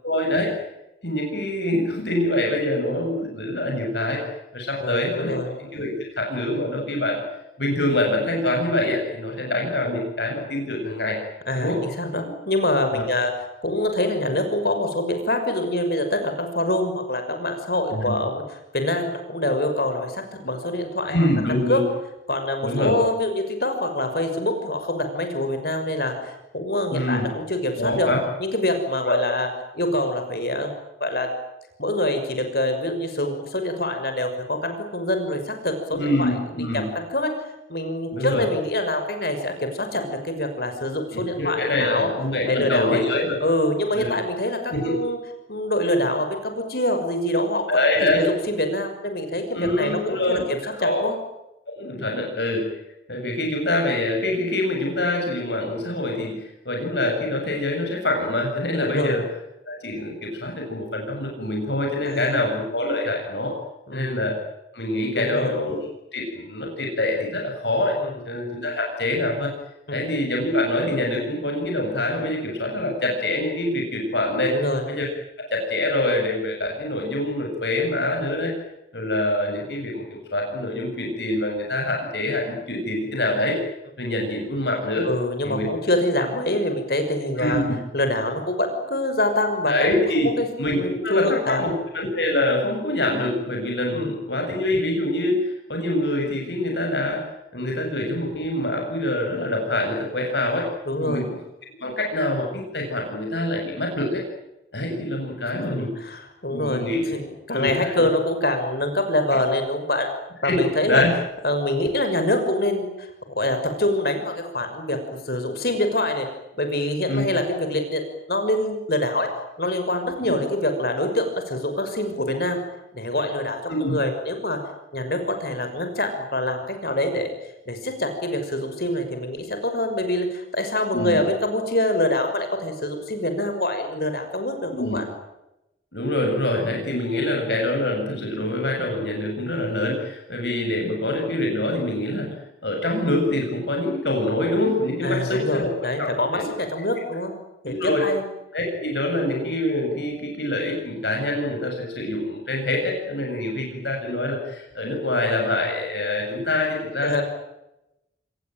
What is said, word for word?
Rồi đấy, thì những cái thông tin như vậy bây giờ nó rất là nhiều cái, và sắp tới có thể có những cái hình thức khác nữa mà đôi khi bạn bình thường bạn vẫn thanh toán như vậy á, thì nó sẽ đánh vào những cái mà tin tưởng hàng ngày, đúng À, chính không? xác đó. Nhưng mà mình, à, cũng thấy là nhà nước cũng có một số biện pháp, ví dụ như bây giờ tất cả các forum hoặc là các mạng xã hội À. của Việt Nam nó cũng đều yêu cầu là phải xác thực bằng số điện thoại hoặc là Ừm, căn đúng, cước. đúng. Còn, à, một Đúng rồi. số ví dụ như TikTok hoặc là Facebook thì họ không đặt máy chủ ở Việt Nam nên là cũng, ơ, hiện tại là Ừm, cũng chưa kiểm soát khó được. quá. Những cái việc mà, gọi là, yêu cầu là phải, à, gọi là, mỗi người chỉ được, ờ, ví dụ như sử dụng số điện thoại là đều phải có căn cước công dân rồi xác thực số điện thoại Ừm, đi kèm ừm. căn cước ấy. Mình Đúng trước đây mình rồi. nghĩ là làm cách này sẽ kiểm soát chặt được cái việc là sử dụng số Thì điện cái thoại cái này là ảo công nghệ để lừa dẫn đầu đảo thế ấy. giới mà. Ừ, nhưng mà hiện tại mình thấy là các, ưm, ưm, đội lừa đảo ở bên Campuchia hoặc gì gì đó họ vẫn có Đấy, thể sử dụng đấy. sim Việt Nam, nên mình thấy cái việc này nó Ừm, đúng cũng chưa được rồi, kiểm rất soát chặt, đúng khó. không? Ừm, chuẩn đấy, ừ. Tại vì khi chúng ta phải, à, khi khi khi mà chúng ta sử dụng mạng xã hội thì gọi chung là khi đó thế giới nó sẽ phẳng mà, cho nên là Đúng bây giờ, rồi. à, chỉ kiểm soát được một phần trong nước của mình thôi, cho nên cái À. nào cũng có lợi hại của nó. Cho nên Ừm. là mình nghĩ cái đó nó triệt nó triệt để thì rất là khó đấy, Ừm. cho nên chúng ta hạn chế làm thôi. Đấy, Ừm. thì giống như bạn nói thì nhà nước cũng có những cái động thái mà bây giờ kiểm soát rất là chặt chẽ những cái việc chuyển khoản này, Đúng rồi. bây giờ chặt chẽ rồi đến với cả cái nội dung rồi thuế má nữa đấy, rồi là những cái việc mà kiểm soát cái nội dung chuyển tiền mà người ta hạn chế hạn mức chuyển tiền như thế nào đấy, Ừm. rồi nhận diện khuôn mặt nữa, Ừ, nhưng thì mà mình cũng chưa thấy giảm mấy, vì mình thấy tình hình, à, Ừm. lừa đảo nó cũng vẫn cứ gia tăng và nó Đấy, cũng không thì có cái, mình ừm, cũng rất xu là thắc hướng mắc giảm. một cái vấn đề là không có giảm được, bởi vì là Ừm. quá tinh vi. Ví dụ như có nhiều người thì khi người ta đã người ta gửi cho một cái mã Q-R rất là độc hại, người ta quét vào ấy, Đúng thì rồi. mình bằng cách nào mà cái tài khoản của người ta lại bị mất được ấy. Đấy, thì là một cái mà mình Đúng mình rồi, mình nghĩ thì càng ngày ừ, chắc hacker nó cũng càng nâng cấp level lên, đúng không bạn? Và mình thấy là, Đấy. ờ, mình nghĩ là nhà nước cũng nên, gọi là, tập trung đánh vào cái khoản việc sử dụng sim điện thoại này, bởi vì hiện nay là Ừm. cái việc liệt điện nó liên lừa đảo ấy, nó liên quan rất nhiều đến cái việc là đối tượng đã sử dụng các sim của Việt Nam để gọi lừa đảo cho con Ừm. người. Nếu mà nhà nước có thể là ngăn chặn hoặc là làm cách nào đấy để để siết chặt cái việc sử dụng sim này thì mình nghĩ sẽ tốt hơn, bởi vì tại sao một người ở bên Ừm. Campuchia lừa đảo mà lại có thể sử dụng sim Việt Nam gọi lừa đảo trong nước được, đúng không bạn? Ừm. Đúng rồi, đúng rồi. Đấy, thì mình nghĩ là cái đó là thực sự đối với vai trò của nhà nước cũng rất là lớn, bởi vì để mà có được cái việc đó thì mình nghĩ là ở trong nước thì cũng có những cái cầu nối, đúng không? Những cái mắt À, xích đúng rất rồi, là quan đấy, phải trọng có mắt đấy. xích ở trong nước, đúng không? Để Đúng tiếp rồi, tay. đấy, thì đó là những cái cái cái cái lợi ích cá nhân người ta sẽ sử dụng trên hết ấy, cho nên là nhiều khi chúng ta cứ nói là ở nước ngoài làm hại, ờ, chúng ta, nhưng thực ra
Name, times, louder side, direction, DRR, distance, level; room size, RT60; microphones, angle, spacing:
voice 1, 0.0-0.5 1.0-4.2 4.5-7.2 7.6-11.2 11.6-11.8 12.2-12.3 12.9-13.1 17.9-18.1 21.1-21.8 22.6-22.9 26.9-27.3 27.8-28.2 29.1-29.2 35.9-36.9 38.1-38.5 41.1-43.4 43.9-44.1 44.7-44.9 47.7-48.3 49.5-50.4 50.8-51.0 51.8-52.7 53.1-59.3 59.7-63.6 63.9-64.4 64.7-65.8 66.1-68.0 68.2-69.5 69.9-74.6 74.9-75.1 75.4-78.5 78.9-83.6 84.0-85.1 85.4-85.7 87.4-87.7 89.7-90.3 90.6-97.2 97.5-100.7 101.0-101.4 101.8-104.2 104.7-105.9 106.5-107.1 107.5-108.1 110.4-110.6 110.9-111.1 117.1-117.2 120.2-120.3 123.7-124.0 130.9-131.2 134.7-135.0 135.9-142.3 142.6-145.7 146.0-146.5 147.7-148.1 148.5-157.2, left 1 dB, 75° left, 1 dB, 7.5 m, -25 dB
voice 2, 4.8-5.5 11.5-13.3 13.6-21.8 22.3-28.1 28.4-29.5 29.7-30.7 31.0-31.3 31.8-37.3 37.7-42.1 42.4-43.0 43.4-45.2 45.5-51.2 58.8-59.2 62.0-62.4 63.9-64.2 65.1-65.5 68.0-68.1 69.9-70.0 74.5-74.8 85.0-87.6 87.9-89.9 90.1-90.5 90.7-91.8 93.9-94.1 100.9-101.2 105.7-110.1 110.4-111.0 111.4-113.1 113.4-115.0 115.2-116.3 116.6-118.0 118.3-119.3 119.6-122.6 122.9-124.6 124.9-127.3 127.7-135.1 145.0-147.3 147.6-148.2 157.0-157.2, left 1 dB, 60° left, 6 dB, 6.2 m, -25 dB
27.0 x 21.5 x 9.1 m, 0.91 s
head